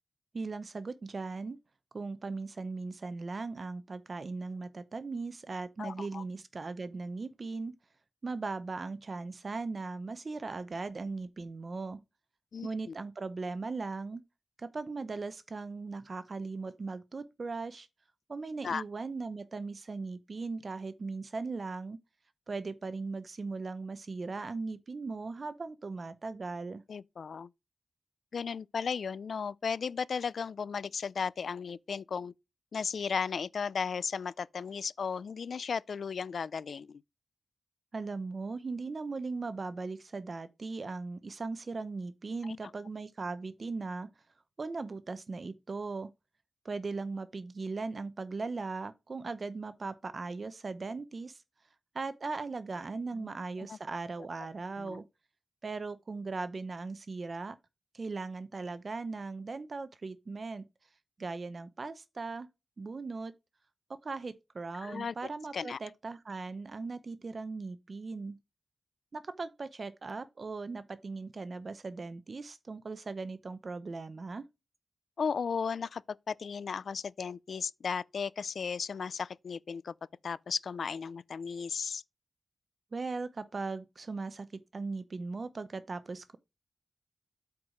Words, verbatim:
Bilang sagot dyan, kung paminsan-minsan lang ang pagkain ng matatamis at Oo. naglilinis ka agad ng ngipin, mababa ang tsansa na masira agad ang ngipin mo. Ngunit Mm. ang problema lang, kapag madalas kang nakakalimot mag-toothbrush o may Nga. naiwan na matamis sa ngipin kahit minsan lang, pwede pa ring magsimulang masira ang ngipin mo habang tumatagal. 'Di ba? Gano'n pala 'yun 'no. Puwede ba talagang bumalik sa dati ang ngipin kung nasira na ito dahil sa matatamis o hindi na siya tuluyang gagaling? Alam mo, hindi na muling mababalik sa dati ang isang sirang ngipin Ay kapag naku. may cavity na o nabutas na ito. Pwede lang mapigilan ang paglala kung agad mapapaayos sa dentist at aalagaan ng maayos Ah, sa araw-araw. tama. Pero kung grabe na ang sira, kailangan talaga ng dental treatment gaya ng pasta, bunot, o kahit crown Ah, para gets ko na. maprotektahan ang natitirang ngipin. Nakapagpa-check up o napatingin ka na ba sa dentist tungkol sa ganitong problema? Oo, nakapagpatingin na ako sa dentist dati kasi sumasakit ngipin ko pagkatapos kumain ng matamis. Well, kapag sumasakit ang ngipin mo pagkatapos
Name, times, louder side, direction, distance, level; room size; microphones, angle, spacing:
voice 1, 0.3-1.6 1.9-7.7 8.2-12.0 12.6-14.2 14.6-17.9 18.3-22.0 22.5-26.8 37.9-44.1 44.6-46.1 46.6-51.4 51.9-55.1 55.6-57.6 57.9-60.7 61.2-62.5 62.8-63.3 63.9-68.4 69.1-74.5 82.9-86.4, right 3 dB, 45° right, 0.7 m, -38 dB
voice 2, 5.8-6.2 12.5-12.9 18.6-18.8 26.9-27.5 28.3-32.3 32.7-37.0 42.4-42.6 53.1-53.3 53.7-53.8 54.8-55.0 64.8-65.1 65.5-65.8 75.2-76.0 76.3-79.9 80.2-82.0, left 6 dB, 70° left, 0.4 m, -35 dB
8.2 x 4.7 x 4.9 m
wide cardioid pair, 115°, 0 cm